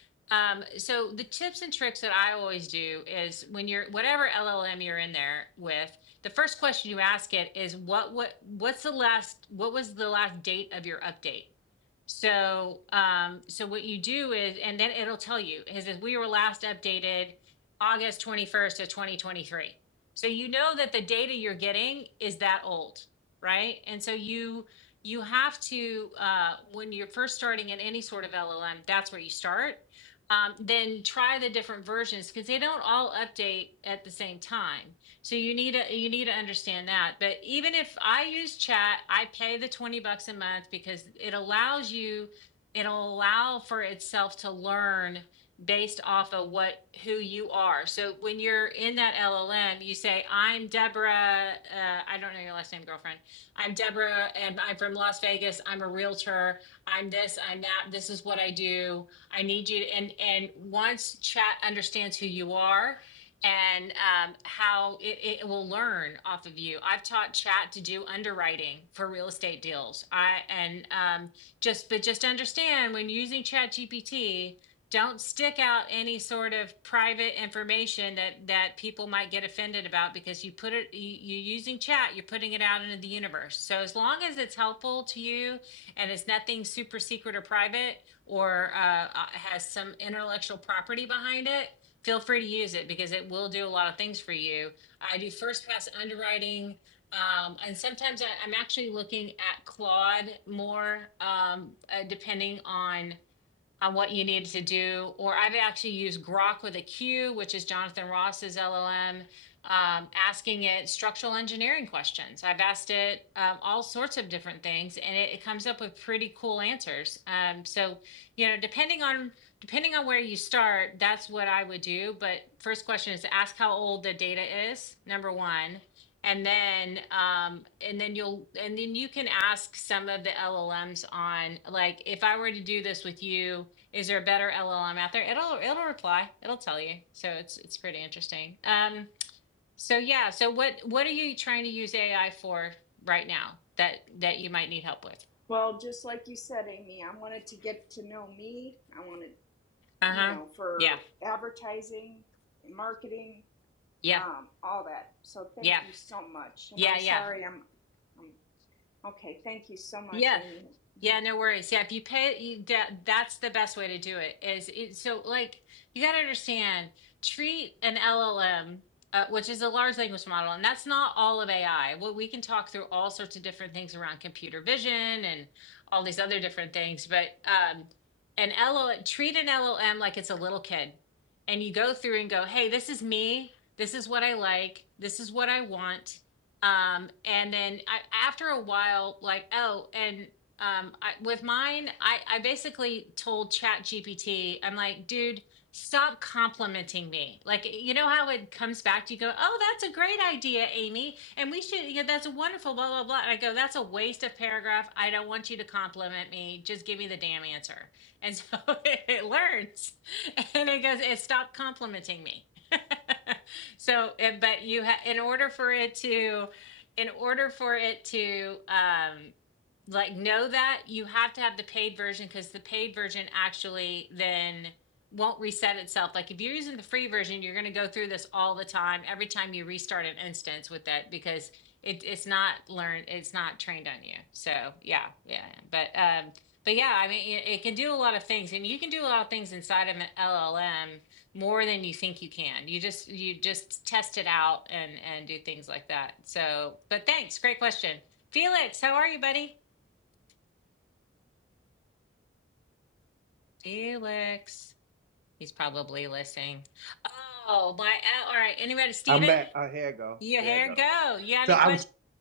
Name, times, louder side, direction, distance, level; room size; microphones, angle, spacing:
voice 1, 0.3-5.9 6.2-11.4 12.1-17.3 17.8-19.7 20.2-23.0 23.4-24.6 25.0-42.5 42.7-45.2 45.6-59.0 59.3-74.5 74.9-88.0 88.3-91.7 92.0-94.7 95.0-96.7 97.1-103.2 103.8-119.3 119.7-125.8 126.2-133.6 133.9-139.3 139.8-142.8 143.0-145.2 150.0-150.4 150.8-151.0 154.0-154.2 155.6-155.9 156.8-157.3 160.1-160.6 161.0-166.9 167.2-168.8 169.1-177.9 178.4-180.9 181.5-183.5 183.8-184.7 185.0-186.2 186.6-190.3 190.6-195.4 195.7-212.4 212.7-219.3 219.9-224.7 225.1-231.5 231.8-236.3 236.7-241.0 241.3-248.0 248.3-249.5 253.6-254.7 255.4-259.4 260.2-261.8, left 8 dB, 85° left, 0.4 m, -30 dB
voice 2, 145.5-149.3 150.1-152.2 152.6-153.4 154.1-157.6 158.2-158.3 159.0-160.7 161.0-161.1, left 3 dB, 20° left, 0.7 m, -39 dB
voice 3, 259.1-260.7 261.5-261.8, right 6 dB, 50° right, 0.4 m, -26 dB
5.9 x 4.1 x 4.5 m
head